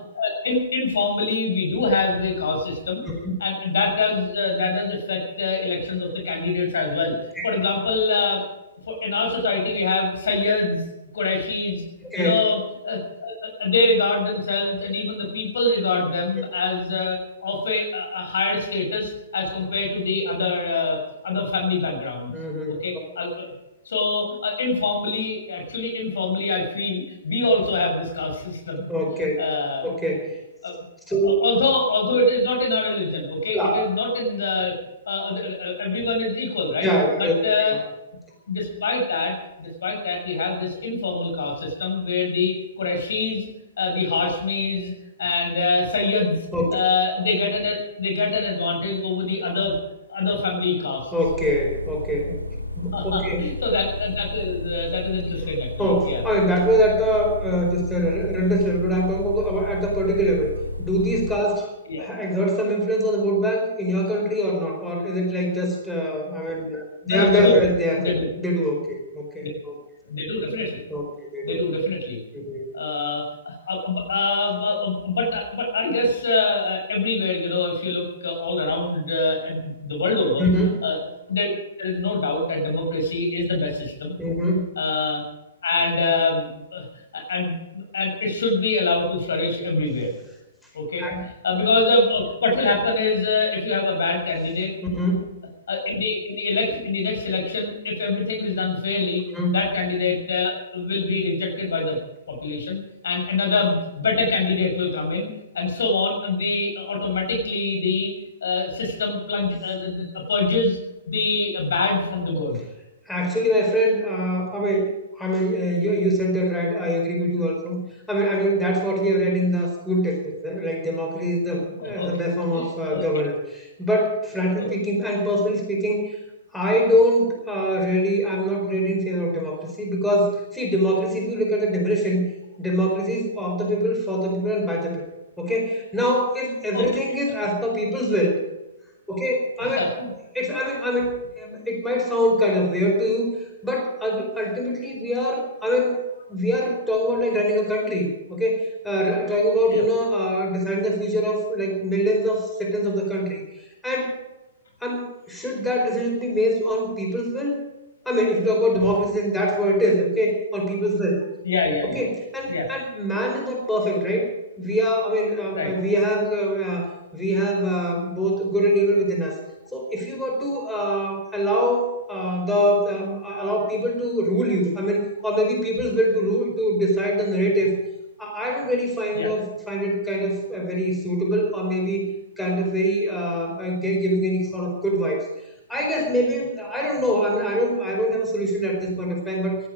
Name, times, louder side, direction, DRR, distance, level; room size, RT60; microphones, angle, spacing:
voice 1, 0.1-3.0 3.4-7.1 7.4-8.4 8.9-10.8 11.1-11.8 12.1-22.3 22.8-23.5 23.8-28.9 29.4-29.9 30.6-30.7 31.1-34.7 35.1-36.9 37.2-37.7 38.5-43.5 43.8-44.9 45.2-46.4 46.7-49.8 50.1-51.1 52.9-56.2 61.9-62.1 67.1-67.6 68.0-68.3 69.4-69.5 70.1-70.8 71.4-72.2 72.7-80.4 80.8-81.5 81.8-84.1 84.8-85.2 85.6-86.8 87.1-90.1 90.7-91.1 91.4-94.7 95.7-99.2 99.5-102.0 102.3-105.3 105.5-108.1 108.4-110.8 111.1-112.6 121.8-122.1 122.5-123.0 124.6-124.7 136.7-136.9 139.6-140.1 149.7-149.8 158.8-158.9 161.4-162.0 162.5-162.7 165.5-165.7 179.1-179.3 188.9-189.0, left 3 dB, 60° left, 3 dB, 6.7 m, -24 dB
voice 2, 22.3-22.8 28.9-29.3 29.8-30.4 31.1-31.3 33.5-33.8 36.8-37.3 37.6-37.8 46.5-46.7 51.1-52.4 52.8-53.5 55.8-60.5 60.8-61.7 62.0-69.7 70.9-71.6 72.3-72.7 80.4-80.8 84.2-84.6 91.0-91.2 94.9-95.2 99.3-99.6 113.1-114.9 115.2-117.8 118.1-126.2 126.5-132.2 132.6-135.0 135.4-138.4 139.1-139.9 140.3-143.3 143.6-146.0 146.3-153.4 153.8-154.2 154.8-157.6 158.0-161.2 161.8-164.3 164.6-169.4 169.7-177.7 178.2-182.1 182.4-185.2 185.7-189.6, equal, 5° left, -1 dB, 4.7 m, -23 dB
sound 1, 51.2-61.4, left 2 dB, 85° right, 2.2 m, -31 dB
18.0 x 15.0 x 5.2 m, 0.98 s
figure-of-eight pair, 115°, 0 cm